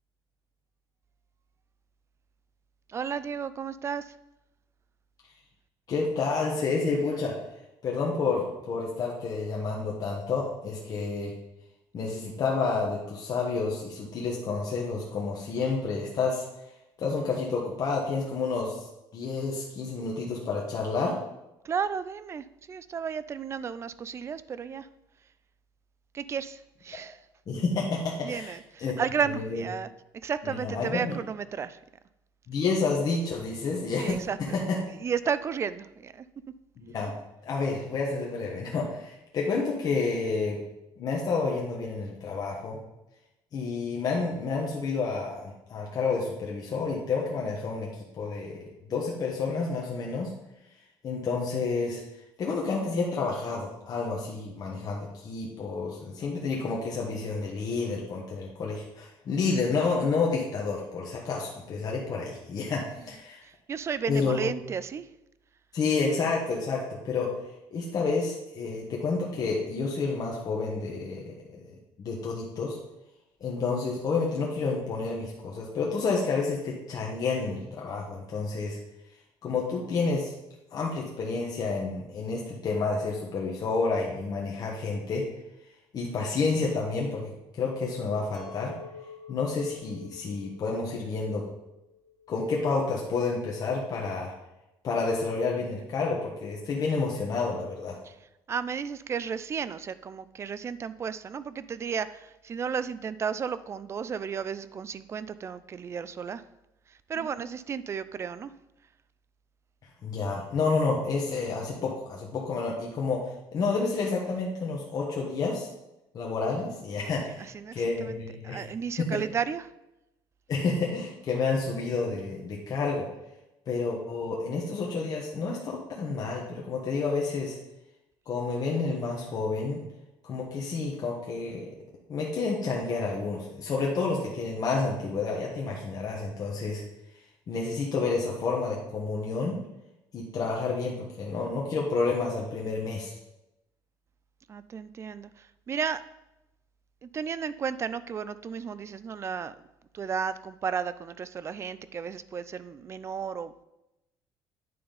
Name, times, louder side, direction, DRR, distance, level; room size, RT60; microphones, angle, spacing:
voice 1, 2.9-4.1 21.6-24.9 26.1-27.2 28.2-29.9 30.2-31.8 34.0-34.6 35.0-36.3 63.7-65.1 98.0-98.1 98.5-106.4 107.1-108.5 117.4-118.2 118.4-119.7 144.5-146.0 147.0-149.5 149.9-153.6, right 6 dB, 30° right, 15 dB, 0.4 m, -33 dB
voice 2, 5.9-7.3 7.8-11.3 11.9-16.4 17.0-18.9 19.1-21.2 27.5-28.5 28.8-28.9 29.3-29.6 30.4-31.1 32.5-34.8 36.8-37.1 37.4-40.6 41.0-42.8 43.5-48.6 48.9-50.3 51.0-52.0 52.4-63.4 64.1-64.5 65.7-67.3 67.7-71.2 71.5-72.8 73.4-78.8 79.4-80.3 80.7-85.2 85.9-88.7 89.3-91.5 92.3-94.3 94.8-98.0 107.2-107.3 110.0-113.2 113.5-115.7 116.1-118.6 119.0-119.1 120.5-123.0 123.7-127.6 128.3-129.8 130.2-131.7 132.1-136.8 137.5-139.6 140.1-143.1, left 4 dB, 45° left, -2 dB, 1.3 m, -29 dB
Chink clink, 88.3-93.5, left 6 dB, ahead, 1.5 m, -49 dB
9.4 x 3.9 x 5.2 m, 0.91 s
cardioid pair, 125°, 9 cm